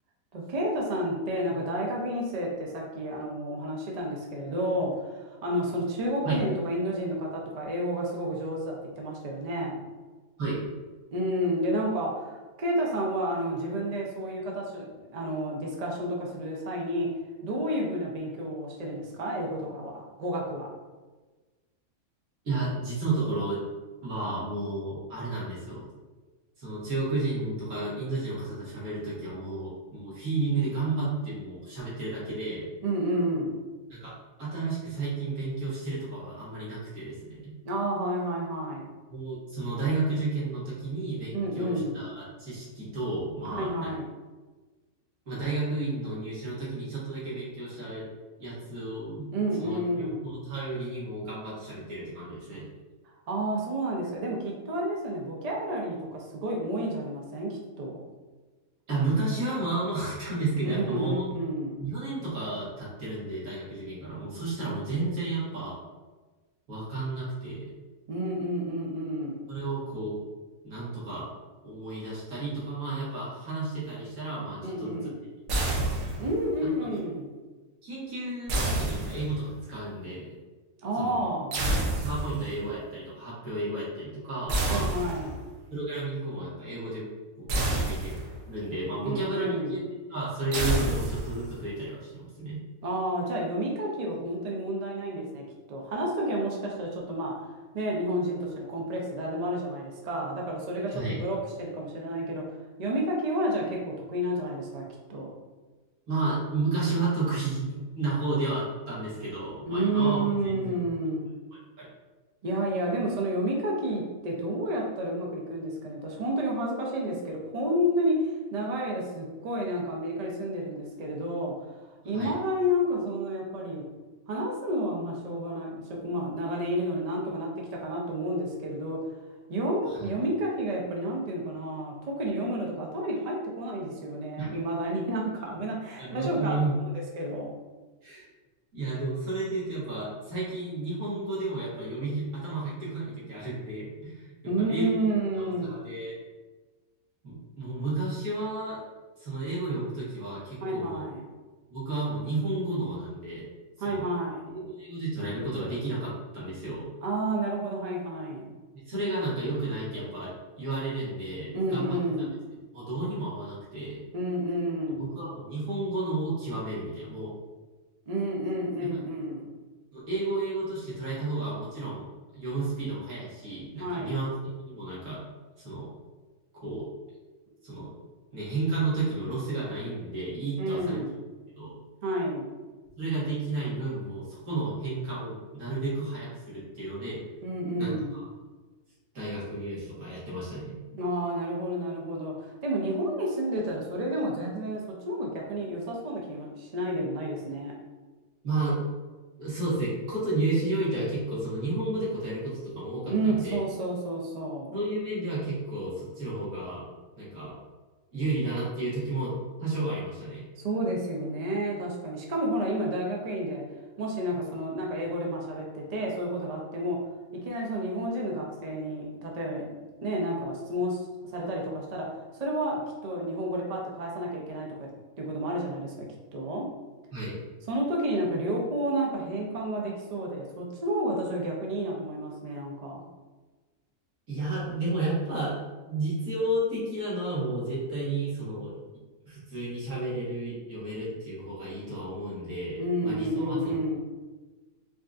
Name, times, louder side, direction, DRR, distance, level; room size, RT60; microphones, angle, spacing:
voice 1, 0.3-9.8 11.1-17.1 17.4-20.7 32.8-33.6 37.6-38.9 41.3-42.0 43.6-44.1 49.3-50.2 53.3-58.0 60.6-61.8 68.1-69.5 74.6-75.2 76.2-77.3 80.8-81.5 84.7-85.3 89.0-89.7 92.8-97.3 97.7-102.4 102.8-104.8 105.1-105.3 109.7-111.3 112.4-121.5 122.0-123.8 124.3-129.0 129.5-137.5 144.4-145.7 150.6-151.2 153.8-154.4 157.0-158.5 161.5-162.3 164.1-165.1 168.1-169.5 173.8-174.2 180.6-181.2 182.0-182.5 187.4-188.1 190.9-197.7 203.1-204.7 210.6-213.6 214.0-217.0 217.4-221.0 221.3-222.1 222.3-224.7 225.2-226.1 226.3-226.6 227.7-233.0 242.8-243.9, right 1 dB, 45° right, -1 dB, 0.5 m, -30 dB
voice 2, 22.4-23.6 24.0-25.9 26.6-32.7 33.9-34.1 34.4-37.5 39.1-43.9 45.3-48.0 48.4-52.6 58.9-61.3 61.8-65.8 66.7-67.7 69.5-70.2 70.6-71.3 71.6-75.0 75.6-75.9 77.8-80.3 80.9-81.2 82.0-84.9 85.7-87.1 87.4-88.2 88.5-89.8 90.1-92.6 100.9-101.2 106.1-107.7 107.9-110.8 111.8-111.9 122.1-122.3 129.9-130.0 134.4-134.5 135.5-135.6 136.0-136.8 138.0-138.2 138.7-144.3 144.7-144.9 145.3-146.1 147.2-148.8 149.2-151.0 151.7-153.5 153.8-154.1 154.4-156.8 158.8-162.0 162.7-164.0 165.0-167.3 169.9-172.1 172.3-175.2 175.6-175.9 176.6-176.8 177.6-177.9 178.3-181.0 181.5-181.7 183.0-187.2 187.8-188.2 189.1-190.8 198.4-198.9 199.4-203.6 204.7-206.8 207.2-207.5 208.1-209.3 209.6-210.4 227.1-227.3 234.3-235.6 235.9-238.7 239.3-243.7, right 2 dB, 85° right, -9 dB, 2.0 m, -32 dB
sound 1, 75.5-76.4 78.5-79.6 81.5-82.5 84.5-85.5 87.5-88.5 90.5-91.5, right 1 dB, 65° right, 1.0 m, -29 dB
4.8 x 2.5 x 2.4 m, 1.3 s
omnidirectional pair, 1.5 m